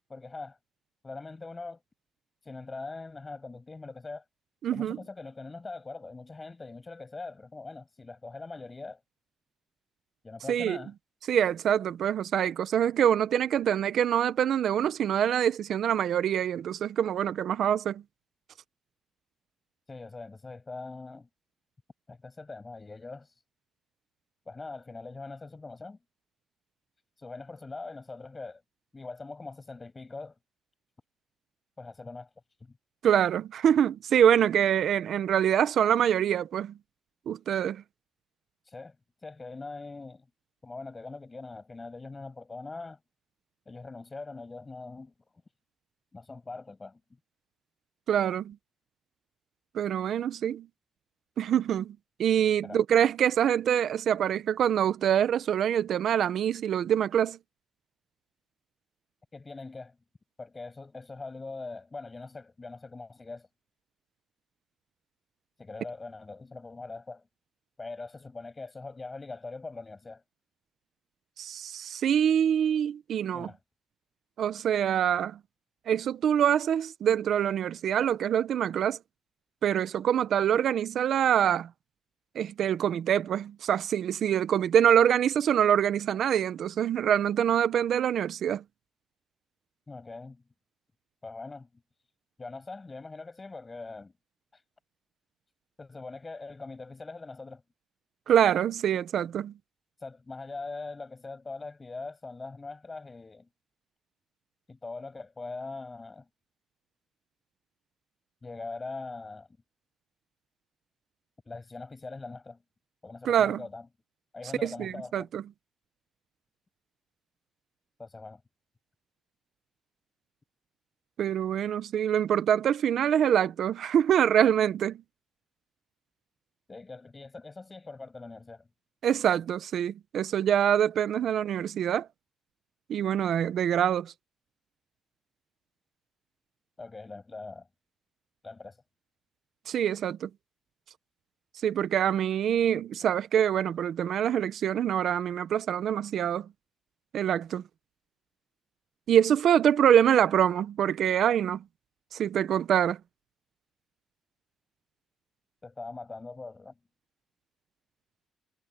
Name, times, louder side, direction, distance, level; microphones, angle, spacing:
voice 1, 0.1-0.6 1.0-1.8 2.4-4.2 4.7-9.0 10.2-10.9 19.9-21.3 22.1-23.4 24.5-26.0 27.2-28.6 28.9-30.3 31.8-32.3 32.6-32.7 38.6-38.9 39.2-40.2 40.6-43.0 43.7-45.1 46.1-47.0 52.6-52.8 59.3-60.0 60.4-63.5 65.6-67.2 67.8-70.2 73.3-73.6 89.9-90.4 91.2-91.7 92.4-94.1 94.5-94.6 95.8-97.6 100.0-103.5 104.7-106.3 108.4-109.5 111.4-112.6 113.0-113.9 114.3-115.3 118.0-118.4 126.7-128.7 136.8-137.7 138.4-138.8 155.6-156.7, left 3 dB, 25° left, 7.9 m, -42 dB
voice 2, 4.6-5.0 10.5-10.8 11.3-18.0 33.0-36.8 37.3-37.8 48.1-48.6 49.7-50.7 51.4-57.4 71.4-73.5 74.4-75.4 75.9-79.0 79.6-81.7 82.3-88.6 98.3-99.5 113.2-113.6 114.6-115.4 121.2-125.0 129.0-132.1 132.9-134.1 139.7-140.3 141.6-146.5 147.1-147.6 149.1-151.6 152.1-153.0, right 9 dB, 65° right, 1.0 m, -25 dB
cardioid pair, 95°, 0 cm